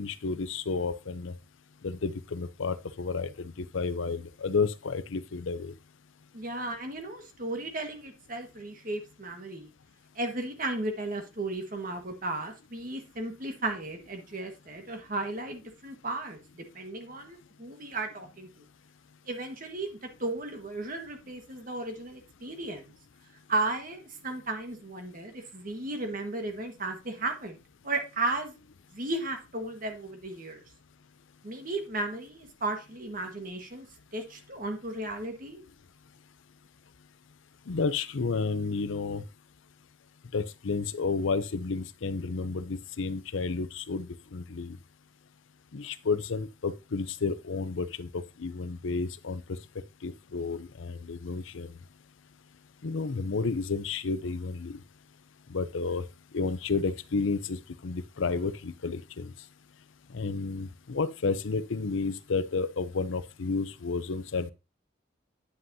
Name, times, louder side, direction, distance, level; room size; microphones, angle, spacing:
voice 1, 0.0-1.3 1.8-5.7 37.7-39.2 40.3-44.8 45.7-49.4 50.0-51.7 52.8-54.8 55.5-56.0 56.3-59.3 60.1-64.5, left 4 dB, 80° left, 0.6 m, -31 dB
voice 2, 6.3-9.7 10.1-18.6 19.3-22.8 23.5-28.5 28.9-30.6 31.4-33.8 34.1-35.6, right 2 dB, 45° right, 1.6 m, -35 dB
9.5 x 7.6 x 2.8 m
head